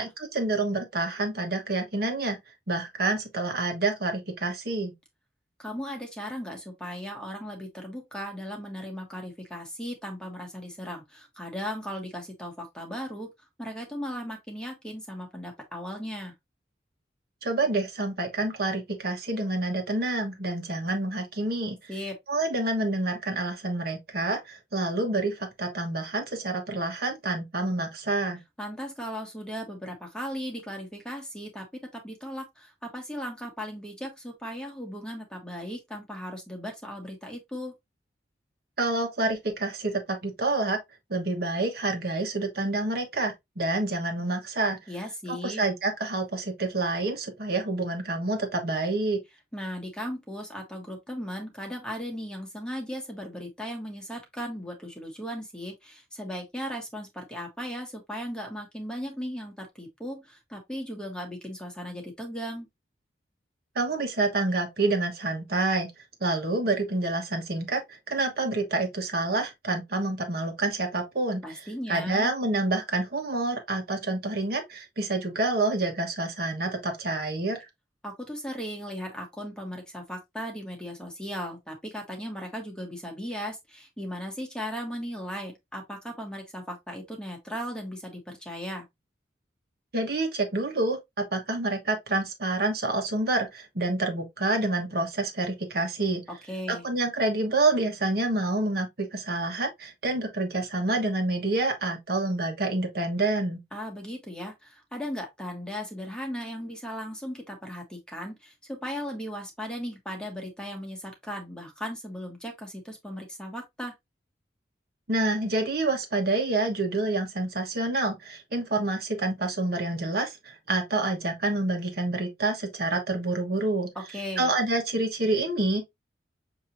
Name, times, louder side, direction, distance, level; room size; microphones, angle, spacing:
voice 1, 0.0-2.4 2.7-4.9 17.4-21.8 22.3-28.4 38.8-40.8 41.1-44.8 45.3-49.2 63.7-65.9 66.2-77.6 89.9-96.2 96.7-103.6 115.1-123.9 124.4-125.8, right 2 dB, 55° right, 1.3 m, -28 dB
voice 2, 5.6-13.3 13.6-16.3 21.9-22.2 28.6-37.7 44.9-45.7 49.5-62.7 71.4-72.3 78.0-88.8 96.5-96.9 103.7-113.9 124.1-124.5, equal, 5° left, 1.2 m, -37 dB
6.5 x 3.0 x 2.7 m
head